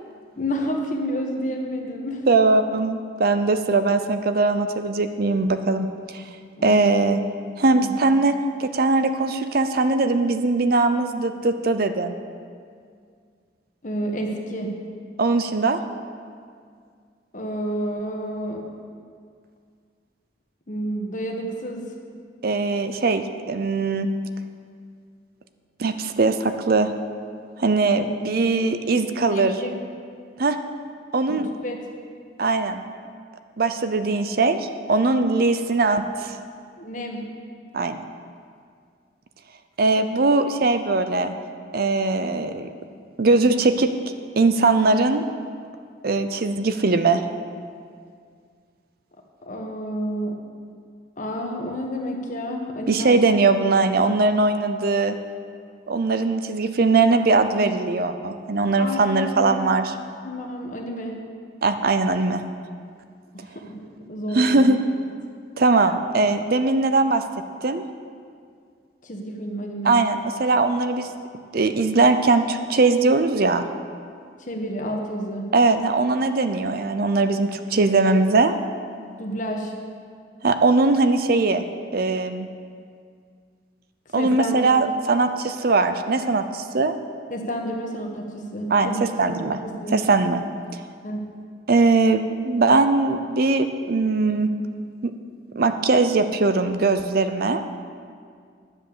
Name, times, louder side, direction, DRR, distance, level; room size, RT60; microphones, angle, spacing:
voice 1, 0.4-2.2 6.6-7.0 7.8-7.9 13.8-14.8 17.3-18.6 20.7-21.9 29.1-29.8 31.3-31.8 36.8-37.3 49.4-50.4 51.2-53.1 58.8-59.6 60.2-61.2 63.3-64.7 69.0-70.0 74.4-75.5 79.2-79.8 84.2-84.6 84.8-85.0 87.3-90.0 91.0-91.3, equal, 45° left, 2 dB, 1.3 m, -30 dB
voice 2, 2.3-5.9 6.1-6.2 6.6-7.2 7.6-8.3 8.6-12.1 15.2-15.8 22.4-24.1 25.8-26.9 27.6-29.6 30.4-30.6 31.1-31.4 32.4-32.8 33.6-36.4 37.7-38.0 39.8-41.3 41.7-42.7 43.2-43.9 44.4-45.2 46.0-47.2 52.9-55.2 55.9-59.9 61.6-62.4 64.3-64.8 65.6-67.2 67.6-67.8 69.8-71.1 71.5-73.7 75.5-78.5 80.4-81.6 81.9-82.5 84.1-87.0 88.7-88.9 89.2-89.6 89.9-90.4 91.7-94.5 95.0-95.1 95.6-97.6, right 3 dB, 50° right, 9 dB, 0.5 m, -20 dB
10.5 x 7.7 x 6.8 m, 2.1 s
head